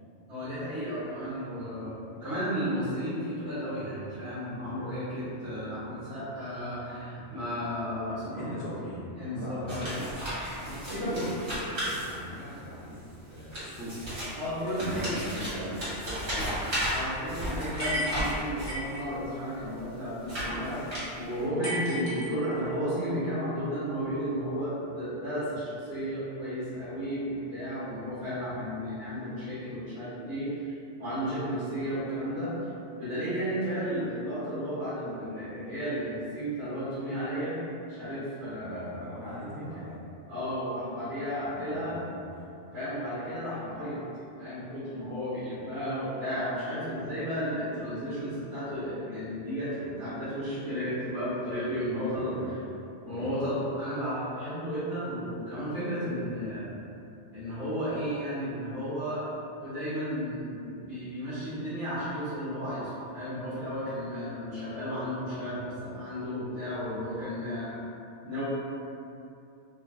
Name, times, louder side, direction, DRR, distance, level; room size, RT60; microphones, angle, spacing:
voice 1, 0.3-8.6 9.2-9.9 10.5-11.3 14.4-15.1 16.9-30.7 31.0-32.5 33.0-37.6 37.9-38.8 39.2-39.7 40.3-41.9 42.7-44.0 44.4-52.3 53.0-56.7 57.3-59.2 59.6-67.8 68.2-68.4, equal, 60° right, -17 dB, 1.5 m, -33 dB
voice 2, 8.3-10.1 10.8-14.0 14.8-16.5 38.5-40.0 41.4-42.2 51.8-52.6 53.0-53.3, equal, 80° left, -8 dB, 1.3 m, -40 dB
sound 1, 9.7-12.6 13.3-18.8 19.5-21.4, equal, 90° right, 1.9 m, -34 dB
sound 2, 17.8-19.0 21.6-22.8, equal, 25° left, 0.9 m, -33 dB
5.0 x 2.5 x 2.3 m, 2.7 s
omnidirectional pair, 1.2 m